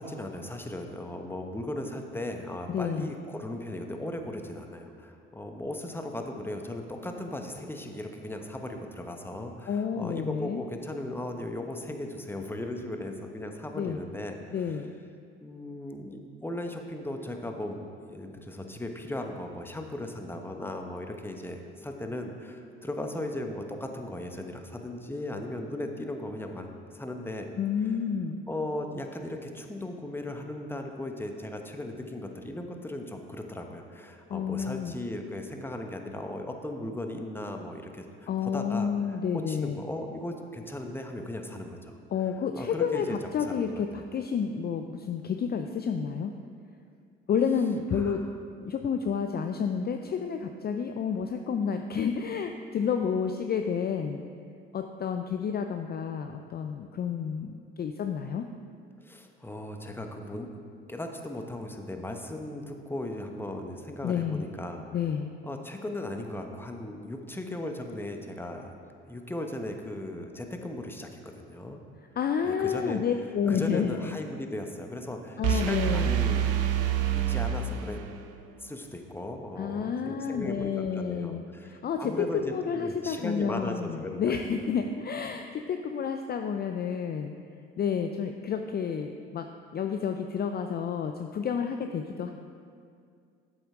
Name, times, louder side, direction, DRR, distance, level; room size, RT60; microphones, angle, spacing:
voice 1, 0.0-14.8 15.4-27.5 28.5-42.0 42.5-43.2 43.6-43.8 47.9-48.3 59.0-60.5 60.9-64.8 65.4-68.7 69.0-71.8 72.4-73.0 73.5-76.5 77.1-78.0 78.6-84.4, left 1 dB, 5° left, 4 dB, 1.1 m, -37 dB
voice 2, 2.7-3.1 9.7-10.6 13.7-14.0 14.5-14.9 27.6-28.4 34.3-34.9 38.3-39.8 42.1-46.3 47.3-48.2 48.6-54.2 54.7-58.5 64.0-64.4 64.9-65.3 72.2-74.2 75.4-76.3 79.6-87.3 87.8-89.5 89.7-92.3, left 7 dB, 35° left, 5 dB, 0.5 m, -30 dB
sound 1, 75.4-78.3, right 9 dB, 55° right, 0.8 m, -27 dB
11.0 x 7.7 x 3.8 m, 2.3 s
hypercardioid pair, 60°, 29 cm